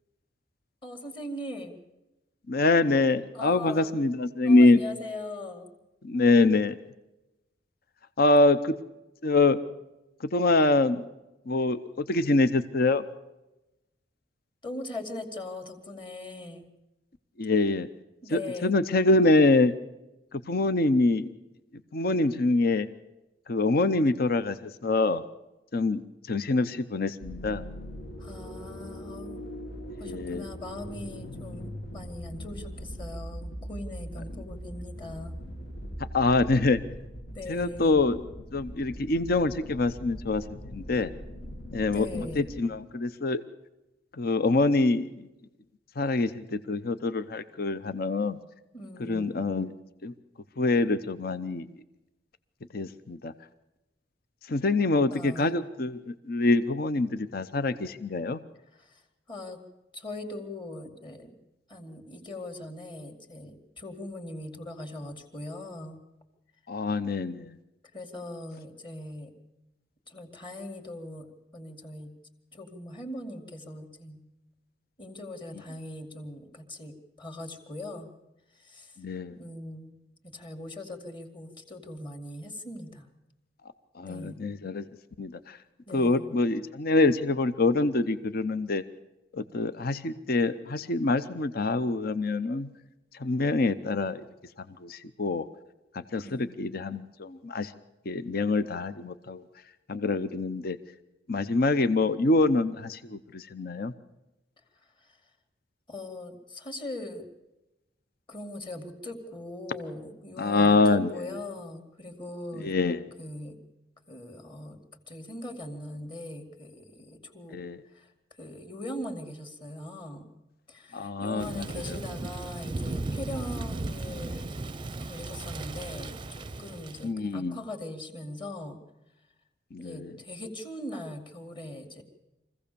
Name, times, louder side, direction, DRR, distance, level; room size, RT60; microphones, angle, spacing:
voice 1, 0.8-1.8 3.3-3.9 4.4-5.7 14.6-16.7 18.2-18.8 28.2-29.4 30.0-35.4 37.3-38.0 41.8-42.5 48.7-49.6 55.1-55.7 58.7-59.6 59.9-61.4 61.7-66.0 67.9-69.3 70.1-71.3 71.5-72.1 72.5-74.2 75.0-78.1 78.5-79.0 79.3-79.9 80.2-83.1 84.0-84.4 85.9-86.3 96.2-96.6 105.0-105.2 105.9-107.3 108.3-112.7 113.2-113.6 114.1-114.8 115.1-117.6 117.9-120.3 120.7-124.5 125.0-128.8 129.8-132.0, left 1 dB, 30° left, 6 dB, 2.3 m, -40 dB
voice 2, 2.5-4.8 6.0-6.8 8.2-8.7 9.2-9.6 10.2-11.0 11.5-13.0 17.4-17.9 18.3-19.7 20.3-21.3 21.9-22.9 23.5-25.2 25.7-26.0 26.3-27.6 29.9-30.5 36.0-36.8 37.5-38.2 38.5-41.1 41.7-43.4 44.2-45.3 46.0-48.4 49.0-49.7 50.0-50.1 50.6-51.7 52.7-53.3 54.5-58.4 66.7-67.5 79.0-79.4 84.0-84.9 85.2-85.6 85.9-88.8 89.3-92.7 93.1-94.2 94.8-95.5 95.9-97.7 98.0-99.4 99.9-100.8 101.3-103.9 110.4-111.1 112.6-113.0 117.5-117.8 120.9-122.0 127.0-127.6 129.7-130.1, left 2 dB, 55° left, 13 dB, 0.8 m, -25 dB
sound 1, 27.2-42.6, equal, 75° left, 2.4 m, -41 dB
Thunder / Rain, 121.4-127.1, right 2 dB, 30° right, 0.6 m, -36 dB
24.0 x 16.0 x 6.9 m, 0.97 s
head